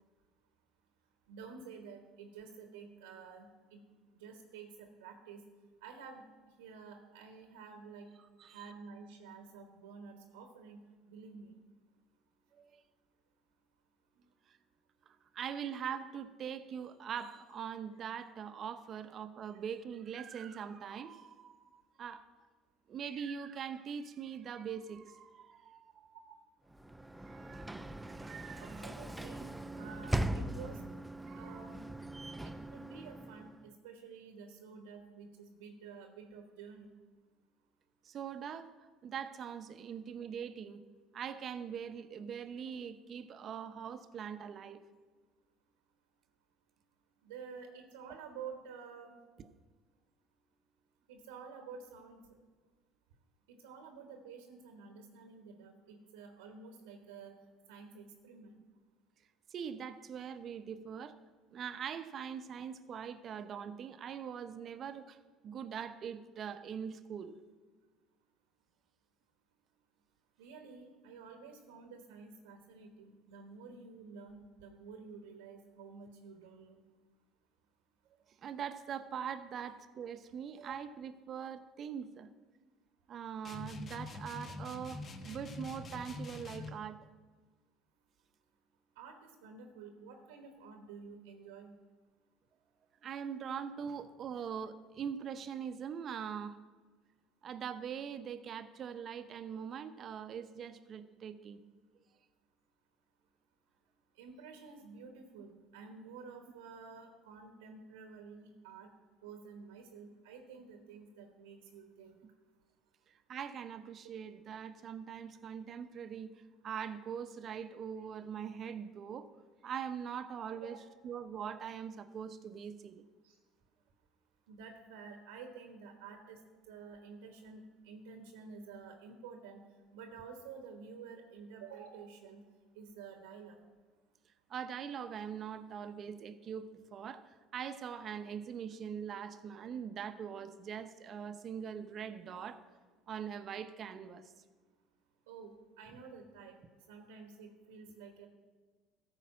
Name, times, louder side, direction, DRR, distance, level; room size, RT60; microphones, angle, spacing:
voice 1, 1.3-3.8 4.1-5.4 5.8-6.2 6.6-8.1 8.4-11.6 26.2-26.3 28.6-29.5 29.8-30.8 31.3-31.9 32.4-36.9 47.2-49.2 51.1-52.2 53.5-57.3 57.7-58.6 70.4-76.8 89.0-91.7 104.2-108.9 109.2-112.2 120.6-120.7 123.2-123.4 124.5-126.4 126.7-129.6 129.9-132.4 132.7-133.6 145.3-146.6 146.9-148.3, right 5 dB, 85° right, 4 dB, 1.2 m, -50 dB
voice 2, 8.4-8.7 12.6-12.8 14.5-14.6 15.1-22.2 22.9-26.4 27.2-28.8 31.2-31.7 38.0-38.7 39.0-40.8 41.1-44.8 59.5-61.2 61.5-65.2 65.4-67.4 78.4-82.3 83.1-87.0 93.0-96.6 97.4-101.6 113.3-119.3 119.6-120.8 121.0-123.0 134.5-142.6 143.1-144.3, right 7 dB, 50° right, 11 dB, 0.8 m, -42 dB
Sliding door / Slam, 26.7-33.7, right 1 dB, 5° right, 0.5 m, -40 dB
sound 1, 83.4-86.8, left 2 dB, 40° left, 1.3 m, -45 dB
14.0 x 5.0 x 7.5 m, 1.4 s
hypercardioid pair, 70°, 0 cm